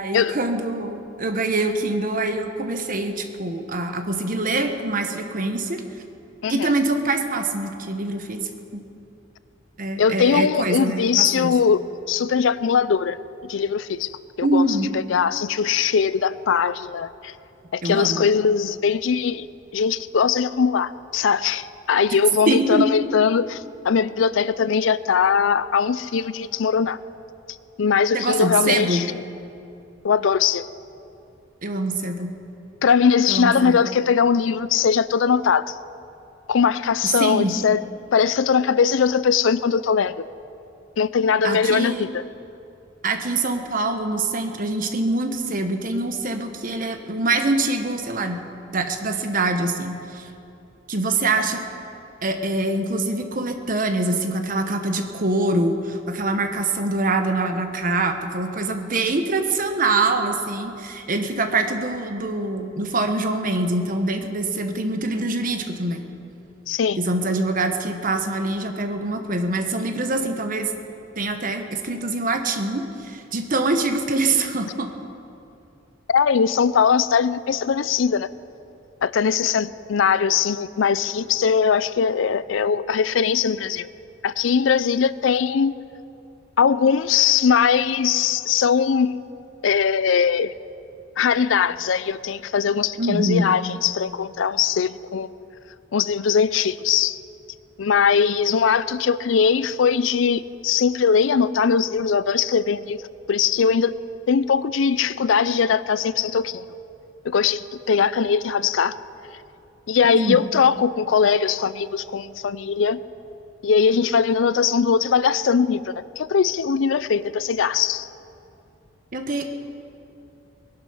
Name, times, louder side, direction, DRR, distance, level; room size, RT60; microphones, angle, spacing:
voice 1, 0.0-5.8 6.5-8.8 9.8-11.5 14.4-14.9 17.8-18.3 22.5-22.9 28.1-29.0 31.6-32.3 33.3-33.8 37.2-37.5 41.4-42.1 43.0-48.4 48.7-50.3 50.9-51.6 52.2-66.1 67.0-70.7 71.2-74.9 93.0-93.5 110.1-110.4 119.1-119.4, right 2 dB, 45° right, 6 dB, 1.2 m, -24 dB
voice 2, 10.0-11.8 12.1-13.2 13.4-14.7 14.9-17.3 17.7-19.5 19.7-27.0 27.8-29.2 30.0-30.7 32.8-35.7 36.5-37.8 38.1-40.1 41.0-42.2 66.7-67.0 76.1-78.3 79.0-83.9 84.2-85.7 86.6-89.2 89.6-90.5 91.2-95.3 95.9-97.2 97.8-103.0 103.3-103.9 104.3-106.7 107.2-108.9 109.9-113.0 113.6-118.1, left 6 dB, 80° left, 17 dB, 0.4 m, -20 dB
21.0 x 11.5 x 5.7 m, 2.7 s
head